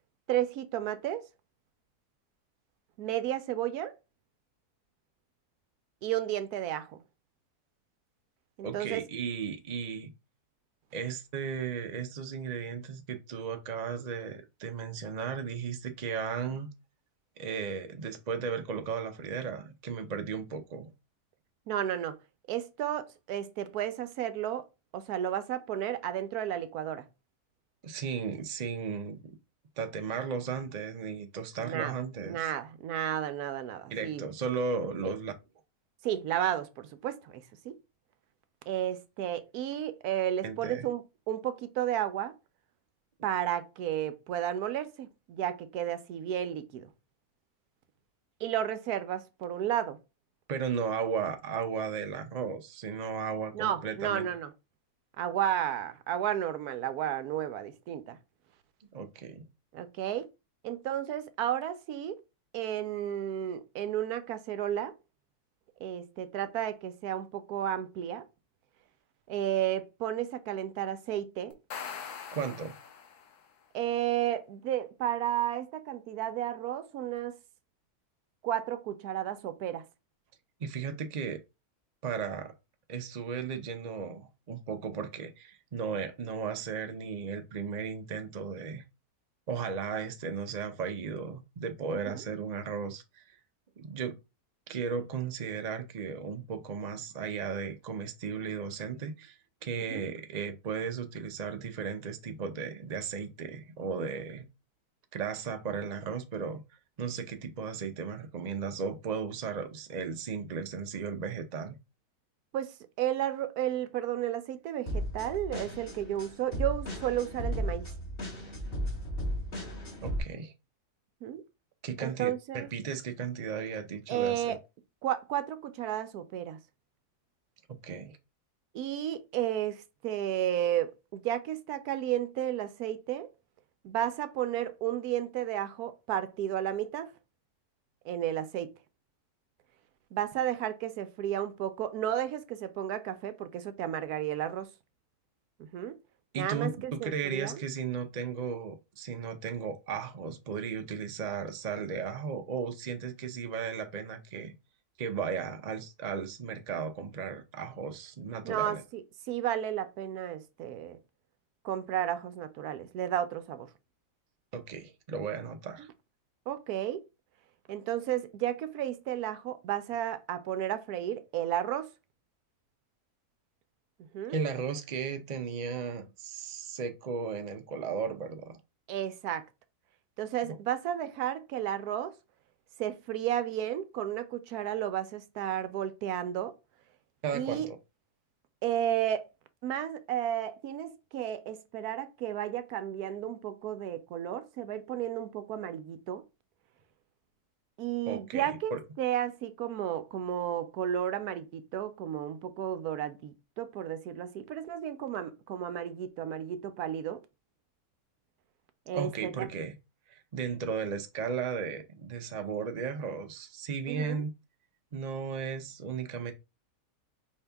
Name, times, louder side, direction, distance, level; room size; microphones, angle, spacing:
voice 1, 0.3-1.3 3.0-3.9 6.0-7.0 8.6-9.0 21.7-22.2 22.5-24.7 24.9-27.0 31.6-31.9 32.2-34.2 36.0-37.8 38.7-42.3 43.2-46.9 48.4-50.0 53.5-54.5 55.2-58.2 59.7-60.3 60.6-62.2 62.5-64.9 65.8-68.2 69.3-71.5 73.7-77.3 78.4-79.8 92.1-92.2 99.9-100.0 112.5-117.9 121.2-121.4 122.0-122.7 124.1-124.6 125.0-126.6 128.7-133.3 133.8-137.1 138.0-138.7 140.1-144.7 145.7-145.9 146.3-147.6 158.4-159.0 159.3-161.0 161.6-163.7 166.5-167.0 167.7-171.9 174.1-174.4 178.9-179.4 180.2-182.1 182.8-186.5 187.3-187.7 188.6-189.3 189.6-196.2 197.8-207.2 208.9-209.5 213.9-214.2, right 11 dB, 80° right, 1.1 m, -32 dB
voice 2, 8.6-10.1 10.9-16.7 17.4-20.9 27.8-29.4 29.8-32.5 33.9-35.3 40.4-40.9 50.5-54.3 58.9-59.4 72.3-72.7 80.6-81.4 82.0-82.5 82.9-88.8 89.5-93.2 93.8-94.2 94.7-104.4 105.1-106.6 107.0-111.8 120.0-120.5 121.8-124.6 127.7-128.2 146.3-154.5 155.0-158.8 164.5-165.9 174.3-178.6 180.4-180.6 187.2-187.8 198.1-198.8 208.9-209.7 210.1-214.3 214.9-216.3, right 6 dB, 60° right, 0.4 m, -35 dB
sound 1, 71.5-73.5, left 7 dB, 80° left, 1.3 m, -42 dB
sound 2, 114.9-120.2, equal, 35° left, 2.1 m, -35 dB
5.2 x 2.8 x 3.4 m
omnidirectional pair, 1.6 m